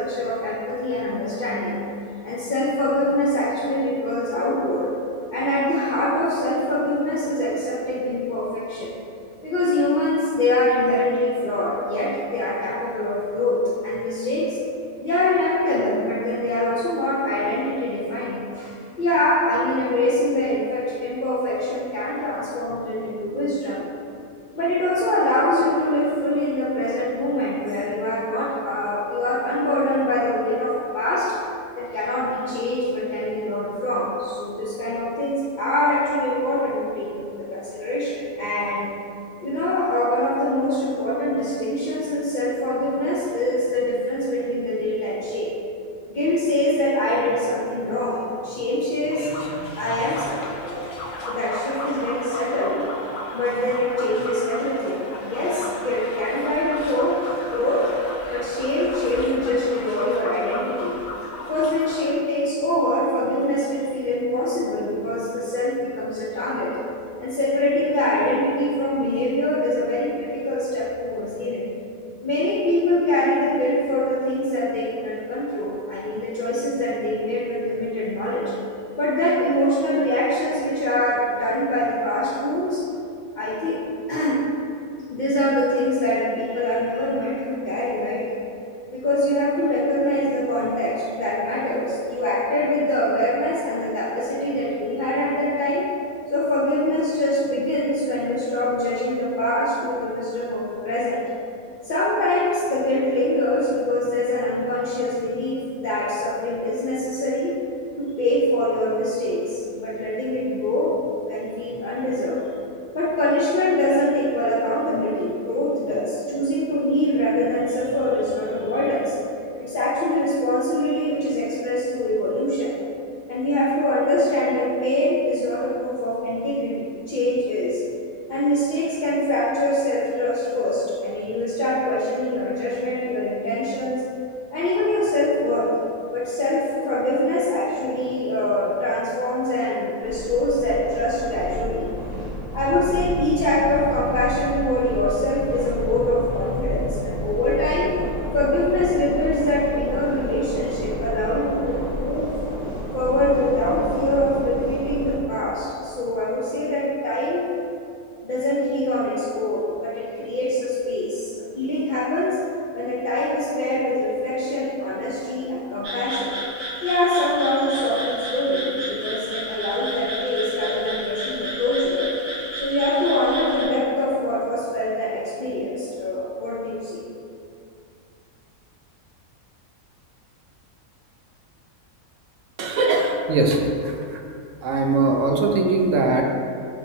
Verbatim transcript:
structure of empathy and understanding. And self forgiveness actually ripples outward. And at the heart of self forgiveness is accepting imperfection. Because humans, they are inherently flawed, yet they are capable of growth. And mistakes, they are inevitable, but then they are also not identity defining. Yeah, I mean, embracing the imperfect- imperfection can transform guilt into wisdom, but it also allows you to live fully in the present moment where you are not uh, you are unburdened by the weight of a past that cannot be changed but can be learned from. So this kind of things are actually important to take into consideration. And you know, uh, one of the most important distinctions in self-forgiveness is the difference between the guilt and shame. Guilt says that I did something wrong, but shame says I am something. So that shift is very subtle, but then it changes everything. Yes, guilt can guide growth, growth, but shame, shame will just destroy your identity. Because when shame takes over, forgiveness will feel impossible because the self becomes a target. And separating the identity from behavior is a very critical step towards healing. Many people carry the guilt for the things that they couldn't control, I mean the choices that they made with limited knowledge. But then emotional reactions which are done by the past wounds, I think these are the things that people are never meant to carry, right? Because you have to recognize the context that matters. You acted with the awareness and the capacity that you had at that time. So forgiveness just begins when you stop judging the past with the wisdom of the present. Sometimes the guilt lingers because there's an unconscious belief that suffering is necessary to pay for your mistakes, but letting it go can feel undeserved. But punishment doesn't equal accountability, growth does. Choosing to heal rather than suffer is not avoidance. It's actually responsibility which is expressed through evolution. And we have to understand that pain is not a proof of integrity, change is. And mistakes can fracture self-trust first. I mean, you will start questioning your judgment, your intentions, and even your self-worth. But self-forgiveness actually uh, transforms and restores that trust gradually. I would say each act of compassion toward yourself is a vote of confidence. And over time, forgiveness rebuilds that inner relationship, allowing you to move forward without fear of repeating the past. So I would say that time doesn't heal on its own, but it creates a space. Healing happens when the time is paired with reflection, honesty, and compassion. Yeah, some problems soften slowly because it allows that space rather than rushing the closure. So you have to honor the depth of what was felt and experienced. Uh, what do you see? Yes, I'm uh, also thinking that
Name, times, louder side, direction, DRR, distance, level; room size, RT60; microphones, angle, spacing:
voice 1, 0.0-1.8 2.2-4.9 5.3-8.9 9.4-14.6 15.0-23.9 24.5-31.3 31.8-39.0 39.4-45.5 46.1-50.8 51.3-52.9 53.3-57.9 58.2-60.9 61.5-66.7 67.2-71.7 72.2-78.5 79.0-82.8 83.3-83.8 84.1-84.4 85.1-88.3 88.9-95.9 96.3-101.2 101.8-107.5 108.0-111.0 111.3-112.5 112.9-119.1 119.6-122.8 123.3-127.8 128.3-134.0 134.5-135.7 136.1-141.9 142.5-148.0 148.3-152.3 152.9-157.5 158.2-162.4 162.7-166.4 166.8-172.1 172.5-177.0, left 1 dB, 50° left, -9 dB, 0.6 m, -23 dB
sound 1, 49.1-62.1, left 2 dB, 75° left, 1.0 m, -35 dB
sound 2, 140.0-155.2, equal, 5° right, 1.2 m, -31 dB
sound 3, 165.8-173.6, equal, 45° right, 1.5 m, -32 dB
voice 2, 182.6-184.2 184.6-186.2, right 3 dB, 70° right, 2 dB, 0.8 m, -21 dB
7.1 x 2.7 x 2.7 m, 2.4 s
omnidirectional pair, 1.5 m